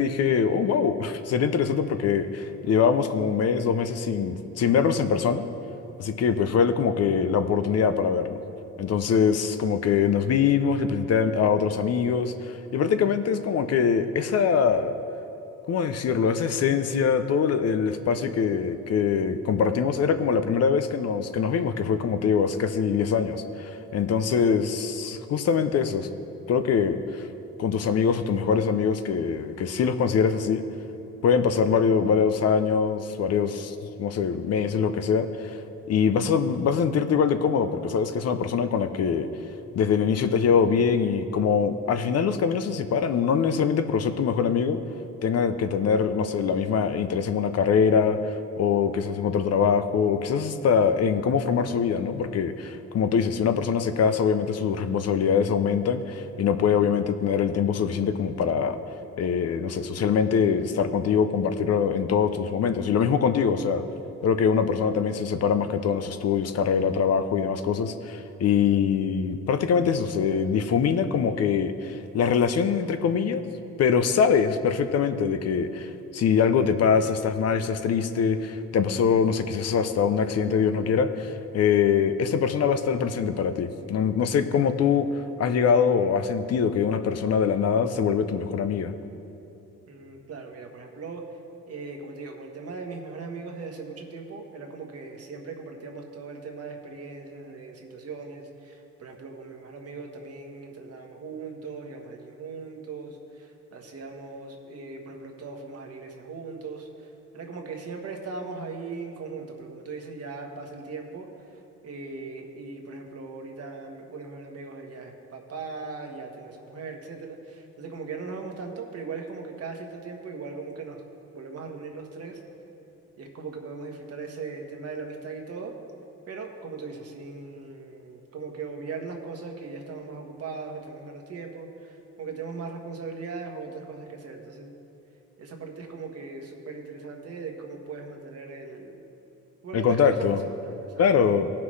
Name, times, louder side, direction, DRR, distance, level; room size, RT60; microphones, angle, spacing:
voice 1, 0.0-5.5 6.0-8.4 8.8-14.9 15.7-26.1 26.5-27.3 27.6-30.6 31.2-35.6 35.9-39.3 39.7-44.8 45.2-58.8 59.2-63.8 64.2-73.4 73.8-85.1 85.4-88.9 139.7-140.4 141.0-141.5, left 6 dB, 55° left, 10 dB, 0.6 m, -23 dB
voice 2, 89.9-91.2 91.7-111.6 111.8-121.0 121.3-122.4 123.2-125.7 126.3-134.7 135.4-138.9 139.6-141.1, right 4 dB, 55° right, 2 dB, 1.4 m, -39 dB
17.5 x 5.9 x 3.2 m, 2.8 s
cardioid pair, 90°, 30 cm